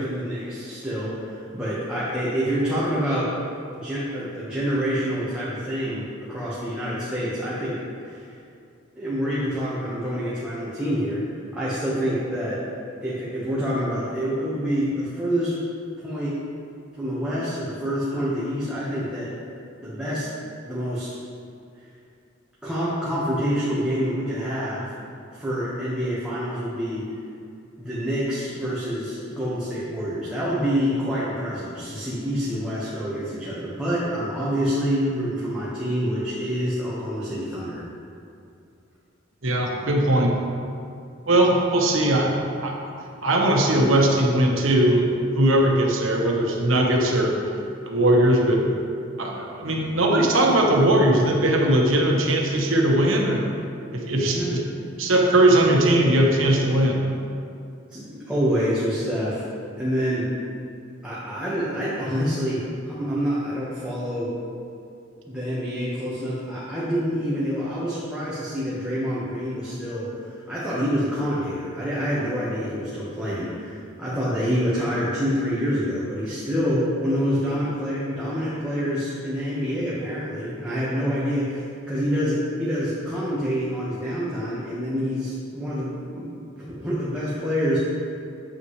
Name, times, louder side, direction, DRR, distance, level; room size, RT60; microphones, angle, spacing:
voice 1, 0.0-3.3 3.7-8.3 8.9-11.2 11.5-12.6 13.0-15.6 16.0-16.4 17.0-19.4 19.8-20.3 20.6-21.2 22.6-24.9 25.3-27.0 27.8-37.8 54.2-54.6 57.9-59.5 59.8-60.3 61.0-64.3 65.3-87.9, equal, 5° right, -10 dB, 1.3 m, -27 dB
voice 2, 39.4-40.4 41.3-42.3 42.6-42.8 43.2-45.1 45.3-47.4 47.9-48.7 49.2-53.5 53.9-54.6 55.0-57.0, right 1 dB, 75° right, 0 dB, 1.2 m, -19 dB
8.8 x 7.7 x 3.2 m, 2.4 s
head